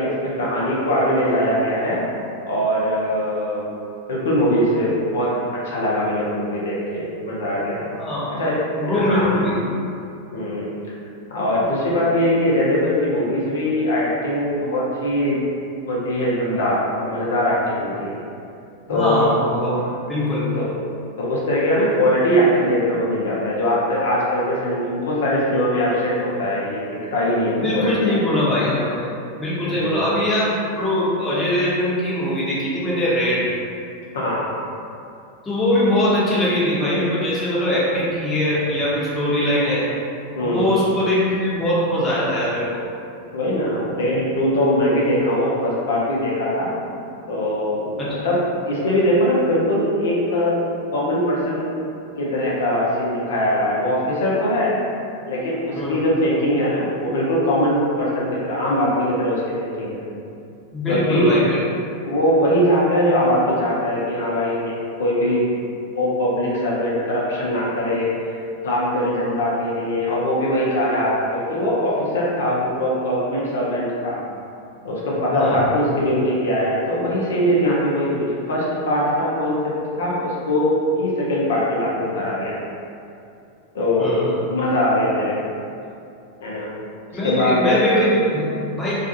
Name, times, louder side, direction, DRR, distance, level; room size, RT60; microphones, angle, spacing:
voice 1, 0.0-2.0 2.5-3.7 4.1-5.3 5.6-7.8 8.3-9.4 10.3-10.7 11.3-15.4 15.9-18.2 18.9-19.3 20.5-20.7 21.2-28.4 29.6-30.0 34.1-34.5 40.3-40.8 43.3-46.7 47.3-47.8 48.2-48.4 48.7-50.6 50.9-51.7 52.2-54.7 55.3-60.0 60.9-61.3 62.0-64.7 65.0-65.4 65.9-68.1 68.6-74.2 74.8-82.5 83.7-84.2 84.5-85.4 86.4-86.7 87.2-87.9, equal, 75° left, -6 dB, 0.6 m, -21 dB
voice 2, 7.9-8.3 8.8-9.6 18.9-20.4 27.6-29.1 29.4-33.5 35.4-39.9 40.4-42.8 48.0-48.2 55.7-56.0 60.7-61.6 75.3-75.6 84.0-84.4 87.1-88.9, left 1 dB, 15° left, -9 dB, 0.9 m, -21 dB
2.4 x 2.4 x 2.7 m, 2.6 s
hypercardioid pair, 100°, 0 cm